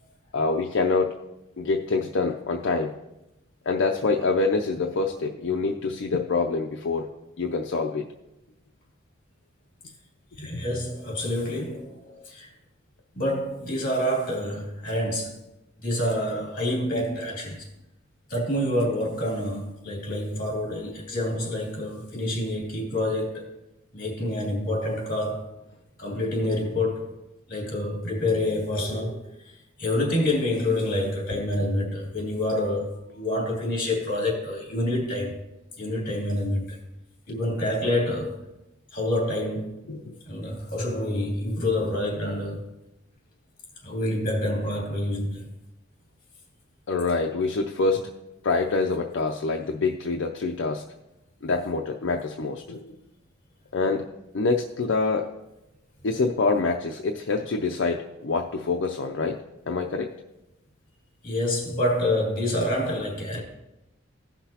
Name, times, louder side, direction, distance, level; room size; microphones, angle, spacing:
voice 1, 0.3-1.2 1.6-2.9 3.7-7.1 7.4-8.0 39.9-40.0 46.9-48.1 48.4-50.8 51.4-52.9 53.7-54.1 54.3-55.3 56.0-60.1, left 3 dB, 60° left, 0.5 m, -26 dB
voice 2, 10.4-12.5 13.1-15.4 15.8-17.7 18.3-23.5 23.9-25.6 26.0-27.1 27.5-35.4 35.8-36.8 37.3-38.4 38.9-39.7 40.3-42.7 43.8-45.5 61.2-63.4, left 1 dB, 40° left, 2.7 m, -27 dB
16.0 x 5.9 x 2.8 m
head